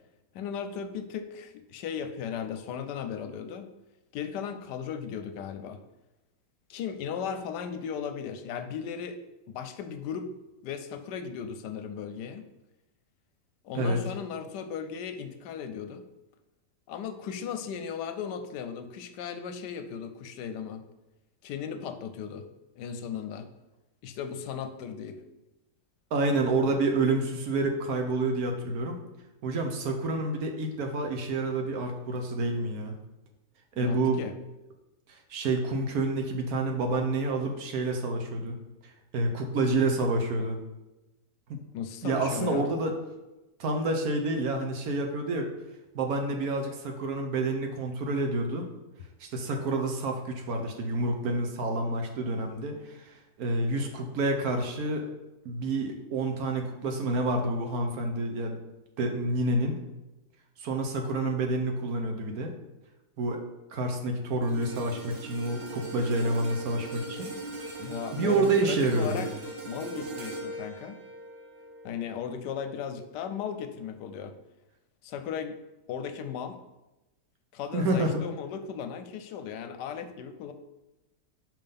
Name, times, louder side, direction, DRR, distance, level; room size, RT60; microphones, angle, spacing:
voice 1, 0.3-3.7 4.1-5.8 6.7-9.2 9.5-10.3 10.6-12.5 13.6-16.0 16.9-20.8 21.4-22.5 22.8-23.5 24.0-25.2 33.8-34.3 41.7-42.8 67.8-69.3 69.6-71.0 71.8-74.4 75.0-75.6 75.9-76.6 77.5-80.5, left 7 dB, 80° left, 9 dB, 1.2 m, -36 dB
voice 2, 26.1-29.0 29.4-33.0 33.8-34.2 35.1-38.6 39.1-40.6 41.5-41.6 42.0-43.0 43.6-45.5 45.9-48.7 49.2-55.0 55.4-58.6 59.0-59.8 60.6-62.5 63.2-63.4 63.7-67.3 68.1-69.2 77.7-78.2, right 2 dB, 65° right, 3 dB, 1.2 m, -28 dB
sound 1, 64.4-72.8 73.2-73.4, right 2 dB, 45° right, 0.9 m, -40 dB
5.4 x 3.7 x 5.2 m, 1.0 s
omnidirectional pair, 1.8 m